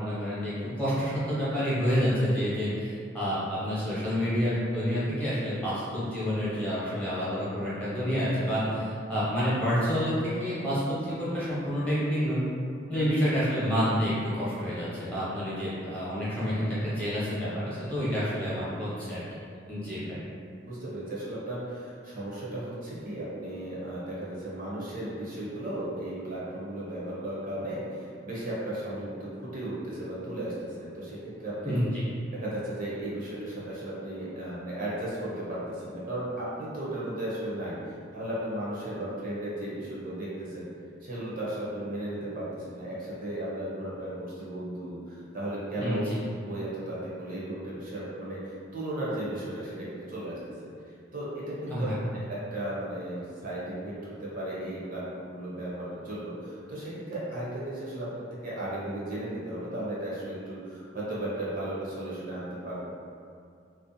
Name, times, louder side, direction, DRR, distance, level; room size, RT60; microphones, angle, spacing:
voice 1, 0.0-12.4 12.9-19.2 19.7-20.2 31.6-32.1 45.8-46.0 51.7-52.0, equal, 5° left, -11 dB, 0.7 m, -28 dB
voice 2, 20.6-31.8 32.4-40.7 41.0-46.0 46.4-50.7 51.1-51.9 52.1-62.8, right 1 dB, 50° right, -7 dB, 0.5 m, -35 dB
2.5 x 2.1 x 2.6 m, 2.4 s
head